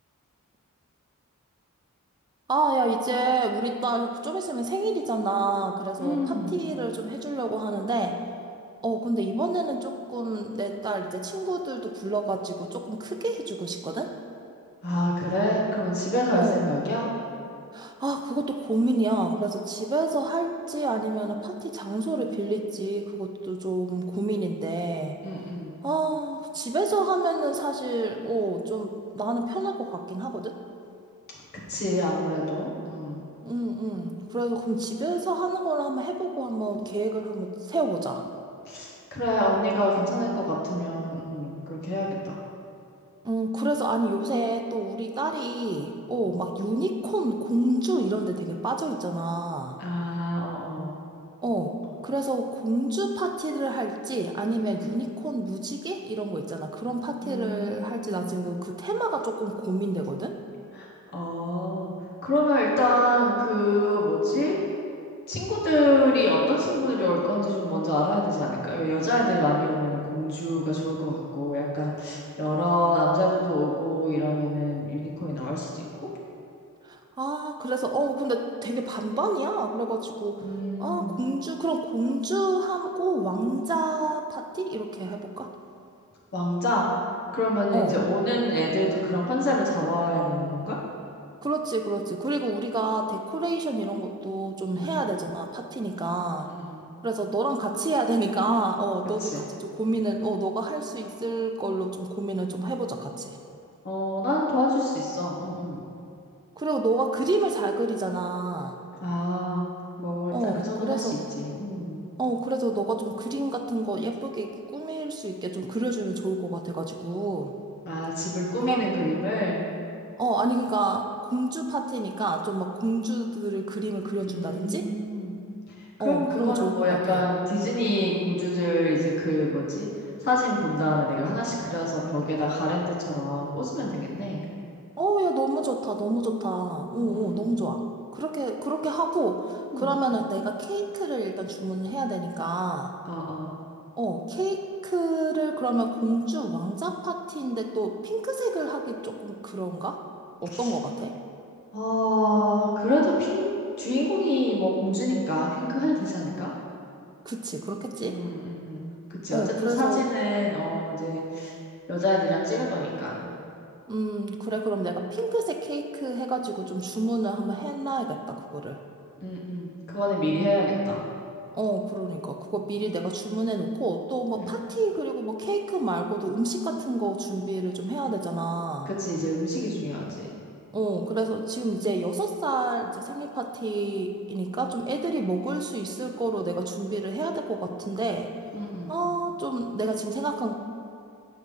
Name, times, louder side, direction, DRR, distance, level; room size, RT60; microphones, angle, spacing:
voice 1, 2.5-8.2 8.8-14.1 16.3-16.7 17.7-25.2 25.8-30.6 33.4-38.3 43.2-49.8 51.4-51.7 52.0-60.4 76.9-80.4 80.8-85.5 87.7-88.0 91.4-96.5 97.0-103.4 106.6-108.8 110.3-111.2 112.2-117.5 118.6-118.9 120.2-124.9 126.0-127.2 135.0-137.8 138.1-142.9 144.0-150.0 150.4-151.2 157.3-158.2 159.3-160.0 163.9-168.8 171.5-178.9 180.7-188.3 188.9-190.5, right 2 dB, 20° right, 6 dB, 0.4 m, -28 dB
voice 2, 6.0-6.6 14.8-17.1 25.2-25.7 31.7-33.2 38.6-42.4 49.8-51.0 54.7-54.9 57.2-58.2 60.8-60.9 61.1-61.9 62.2-64.6 65.3-75.8 80.4-81.1 86.3-86.9 87.3-90.8 94.7-95.0 96.6-96.8 99.2-99.4 103.8-105.8 109.0-109.6 110.0-112.0 117.9-119.6 124.2-125.4 126.0-129.9 130.2-134.4 137.0-137.5 139.7-139.9 143.0-143.5 150.5-150.7 151.7-156.5 158.0-161.5 161.9-163.3 169.2-171.0 174.3-174.5 178.9-180.3 188.5-188.9, left 1 dB, 50° left, -4 dB, 1.0 m, -26 dB
8.0 x 5.2 x 3.2 m, 2.5 s
head